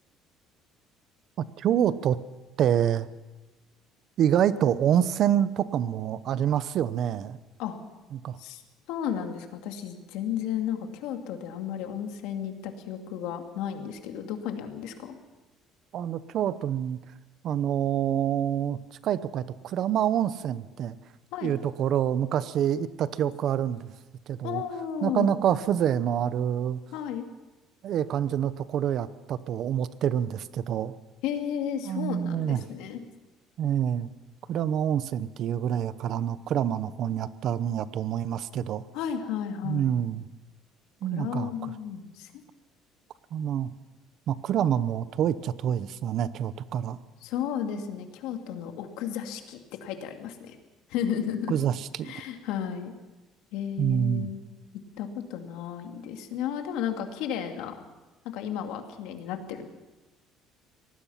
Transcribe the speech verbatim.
まあ、京都って意外と温泉とかもありますよね。あ、なんか、そうなんですか。私、全然なんか京都であんまり温泉に行った記憶がないんですけど、どこにあるんですか？あの、京都に、あのー近いところやと鞍馬温泉ってはい。いうところを昔行った記憶あるんですけおど、なかなー、か風情のある、はい。ええ感じのところやったと思ってるんですけど、ええ、そうなんですね。ええええ鞍馬温泉っていうぐらいやから、あの、鞍馬の方にあったんやと思いますけど、はいはいうはい。ん、なんか、鞍馬温泉。まあ、まあ、鞍馬も遠いっちゃ遠いですよね、京都から。そうですね。京都の奥座敷って書いてありますね。奥座敷。はい。えうー、ん。行ったことないんですね。あー、でもなんか綺麗な、なんか今は綺麗になってる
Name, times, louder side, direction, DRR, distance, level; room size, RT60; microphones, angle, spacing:
voice 1, 1.6-2.2 2.6-3.1 4.2-7.4 8.1-8.4 15.9-17.0 17.4-21.0 21.4-23.9 24.3-24.6 25.0-26.8 27.8-30.9 31.8-32.6 33.6-34.1 34.5-38.8 39.6-40.2 41.0-41.7 43.3-43.7 44.3-47.0 51.5-52.1 53.8-54.3, right 10 dB, 50° right, 15 dB, 0.9 m, -27 dB
voice 2, 8.9-15.2 21.3-21.5 23.2-23.3 24.4-25.3 26.9-27.3 31.2-33.0 38.9-40.0 41.1-42.3 47.2-50.6 50.9-51.5 52.0-52.9 53.5-54.4 55.0-57.8 58.2-59.7, left 9 dB, 80° left, 5 dB, 2.5 m, -33 dB
24.0 x 19.0 x 5.8 m, 1.1 s
cardioid pair, 155°, 0 cm